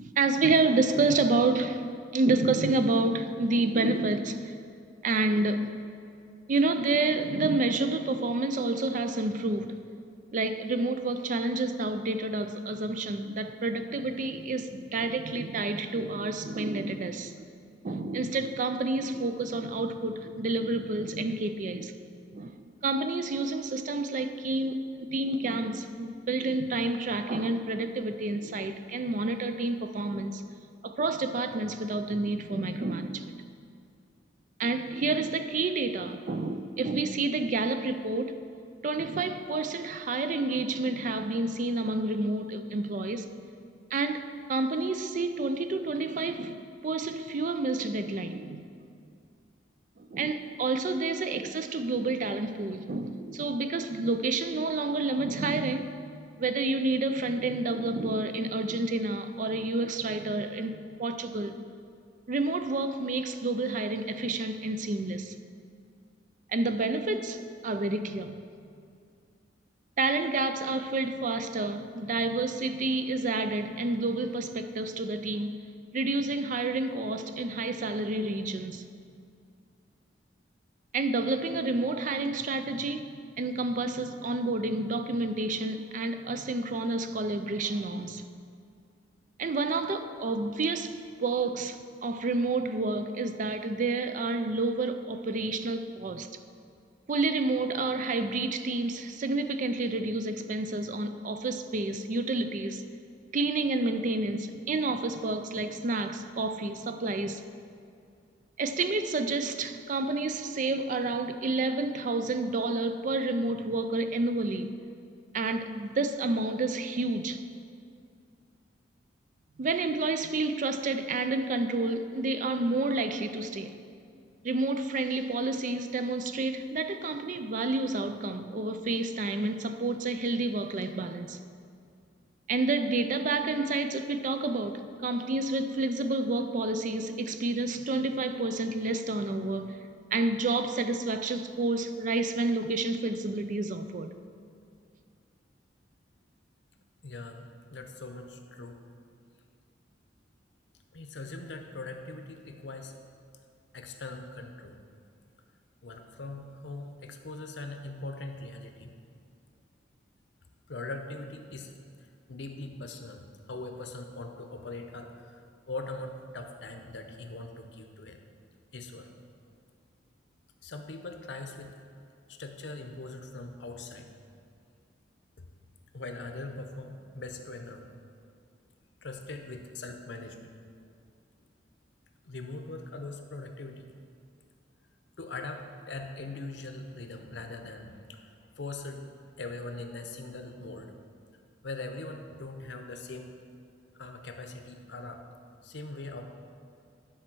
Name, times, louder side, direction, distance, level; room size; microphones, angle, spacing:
voice 1, 0.0-1.9 2.1-4.5 5.0-5.7 6.5-9.8 10.3-17.5 17.8-21.9 22.3-30.4 30.8-33.3 34.6-38.4 38.8-43.3 43.9-48.7 50.0-55.9 56.4-61.6 62.3-65.3 66.5-68.4 70.0-75.5 75.9-78.8 80.9-88.2 89.4-96.3 97.1-102.8 103.3-107.4 108.6-114.7 115.3-117.4 119.6-123.8 124.4-131.4 132.5-139.8 140.1-144.1, right 2 dB, 45° right, 0.4 m, -29 dB
voice 2, 147.0-148.8 150.9-152.9 153.7-154.8 155.8-159.0 160.7-161.7 162.3-168.2 168.7-169.1 170.6-171.7 172.3-174.1 175.4-175.5 175.9-177.9 179.0-180.5 182.2-183.9 185.2-189.1 189.4-190.9 191.6-193.3 193.9-195.2 195.6-196.2, left 2 dB, 75° left, 0.7 m, -41 dB
10.0 x 4.3 x 6.1 m
head